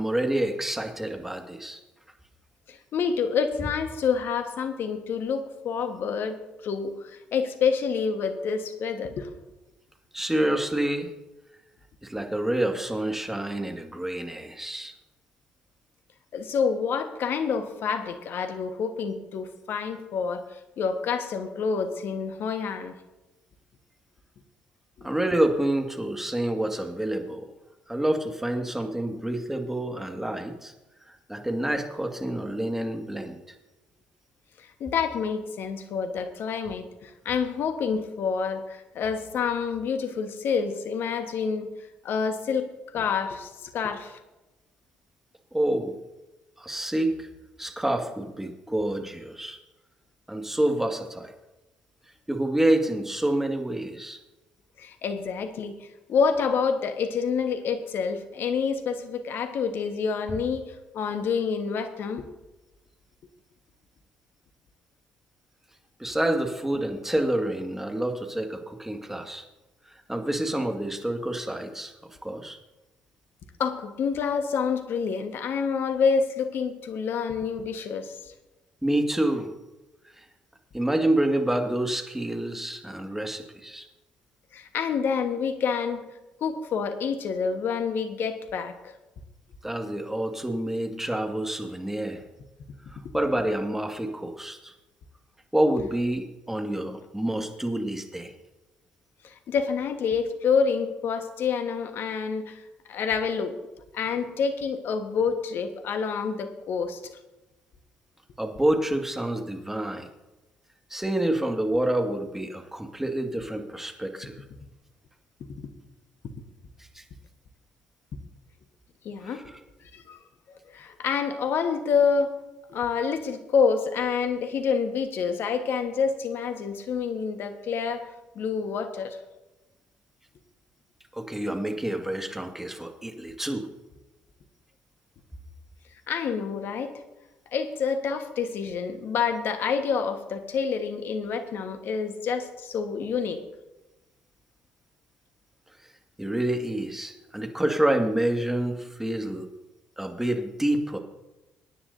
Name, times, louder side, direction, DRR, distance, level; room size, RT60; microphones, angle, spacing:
voice 1, 0.0-1.8 10.1-11.1 12.0-14.9 25.0-27.5 27.9-30.7 31.1-33.6 45.5-46.0 46.6-47.3 47.6-49.6 50.3-51.3 52.3-54.2 60.3-60.4 66.0-69.4 69.9-71.9 72.2-72.6 78.8-79.5 80.2-80.3 80.7-83.9 89.6-92.2 92.9-94.7 95.5-98.3 108.4-110.1 110.9-114.3 117.0-117.1 119.2-119.4 131.1-133.7 146.2-149.5 150.0-151.0, right 1 dB, 10° right, 4 dB, 1.9 m, -28 dB
voice 2, 2.7-9.3 16.3-22.9 25.0-25.1 34.6-41.7 42.0-44.2 54.8-62.3 73.6-78.3 84.5-86.1 86.4-88.9 99.2-102.6 102.9-103.5 103.9-107.2 119.0-119.4 119.9-120.2 120.5-122.3 122.7-128.1 128.3-129.2 136.1-136.9 137.5-143.4, left 6 dB, 60° left, 8 dB, 1.3 m, -28 dB
22.5 x 9.9 x 2.7 m, 1.0 s
hypercardioid pair, 50°, 4 cm